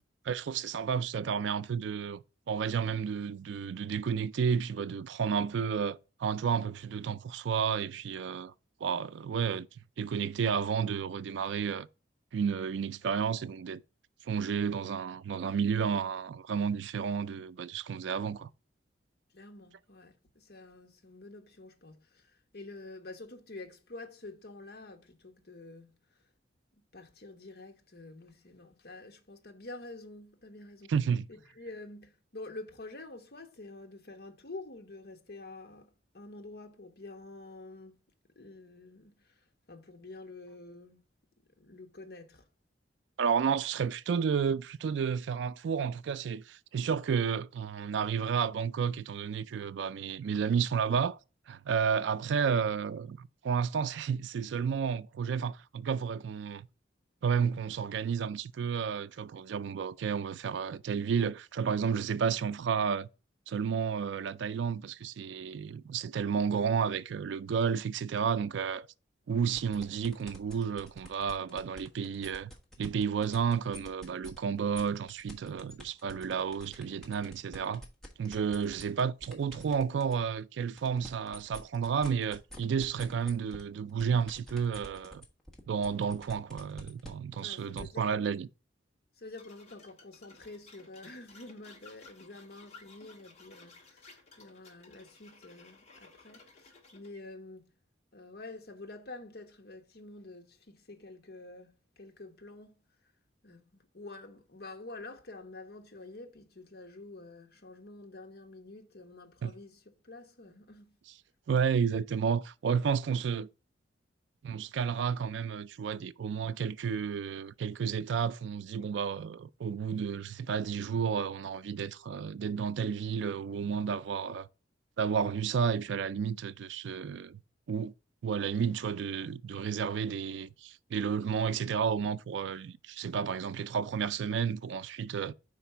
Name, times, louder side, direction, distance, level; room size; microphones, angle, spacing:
voice 1, 0.2-8.5 8.8-11.9 12.3-13.8 14.2-18.5 30.9-31.3 43.2-51.2 51.5-56.7 57.2-63.1 63.5-68.9 69.3-72.5 72.8-77.8 78.2-85.2 85.7-88.5 109.4-109.5 111.5-113.5 114.4-124.5 125.0-127.4 127.7-127.9 128.2-135.3, right 6 dB, 75° right, 0.3 m, -31 dB
voice 2, 19.3-26.2 26.7-30.9 31.3-38.0 38.3-41.0 41.6-42.5 87.4-88.1 89.2-97.7 98.1-102.8 103.4-111.0, left 2 dB, 55° left, 1.1 m, -48 dB
sound 1, 69.5-74.4 74.7-80.2 80.6-87.8, left 1 dB, 5° left, 1.3 m, -48 dB
sound 2, 89.4-97.1, left 3 dB, 35° left, 1.4 m, -56 dB
5.1 x 4.0 x 5.7 m
head